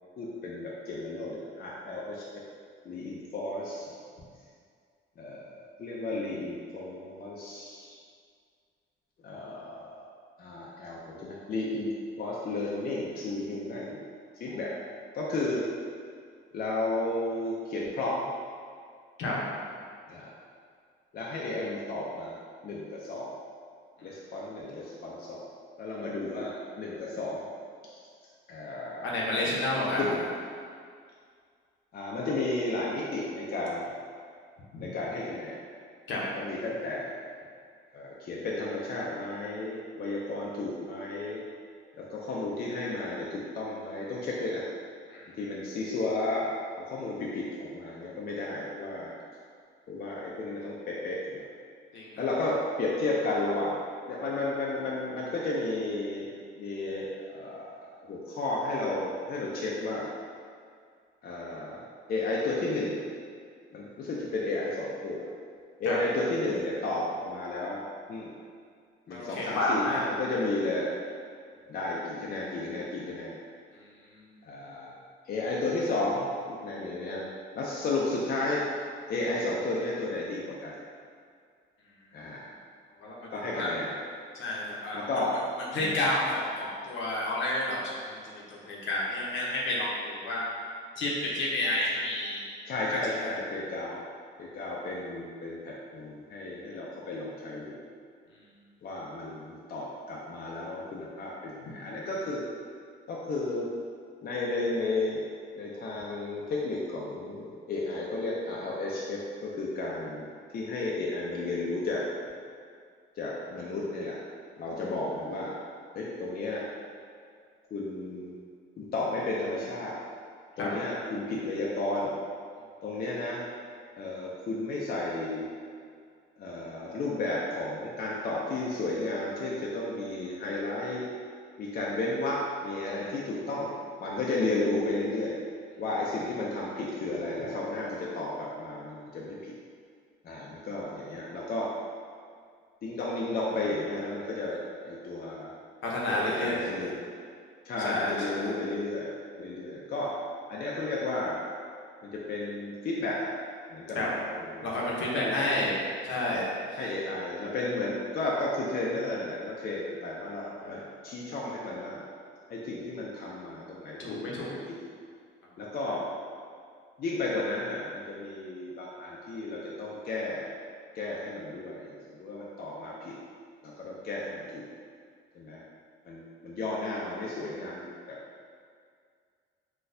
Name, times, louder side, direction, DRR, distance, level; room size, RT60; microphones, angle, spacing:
voice 1, 0.2-2.4 2.8-4.0 5.2-5.5 5.8-8.0 9.2-10.1 10.4-11.9 12.2-14.0 14.4-14.7 15.1-15.6 16.5-18.3 20.1-20.3 21.1-23.3 24.0-25.4 25.8-27.4 28.5-29.1 30.0-30.1 31.9-33.8 34.8-35.6 36.3-37.1 37.9-41.4 42.0-44.6 45.3-49.1 49.9-51.4 52.2-53.8 54.1-60.1 61.2-61.8 62.1-63.1 63.7-65.3 65.8-67.8 68.1-68.3 69.1-70.9 71.7-73.4 74.4-75.0 75.3-76.3 76.6-78.6 79.1-80.8 82.1-82.4 83.3-83.9 84.7-85.3 85.8-86.0 92.7-94.0 94.4-97.8 98.8-102.4 103.1-103.7 104.2-105.2 105.6-110.3 110.5-112.0 113.2-114.2 114.6-115.5 115.9-116.6 117.7-118.3 118.8-120.0 120.6-122.1 122.8-123.4 124.0-125.5 126.4-131.1 131.6-133.7 134.0-135.4 135.8-139.5 140.2-141.7 142.8-145.5 146.1-147.0 147.6-149.1 149.4-150.1 150.5-151.4 152.0-153.3 153.7-154.7 155.2-155.8 156.8-160.8 161.0-162.0 162.5-164.8 165.6-166.0 167.0-170.5 170.9-173.2 173.6-174.7 175.3-175.6 176.0-178.2, left 2 dB, 50° left, -4 dB, 0.5 m, -33 dB
voice 2, 29.0-30.0 34.7-34.9 36.1-36.2 45.1-45.3 51.9-52.2 65.9-66.0 69.1-70.0 73.7-74.3 83.0-83.7 84.3-85.1 85.7-90.4 91.0-92.4 93.2-93.3 120.6-120.7 132.9-133.0 145.8-146.7 147.8-148.5 153.9-154.1 154.6-155.8 156.0-156.8 160.6-160.8 164.0-164.5 165.9-166.0, left 1 dB, 75° left, -4 dB, 0.8 m, -30 dB
4.0 x 2.3 x 2.6 m, 2.1 s
cardioid pair, 90°, 20 cm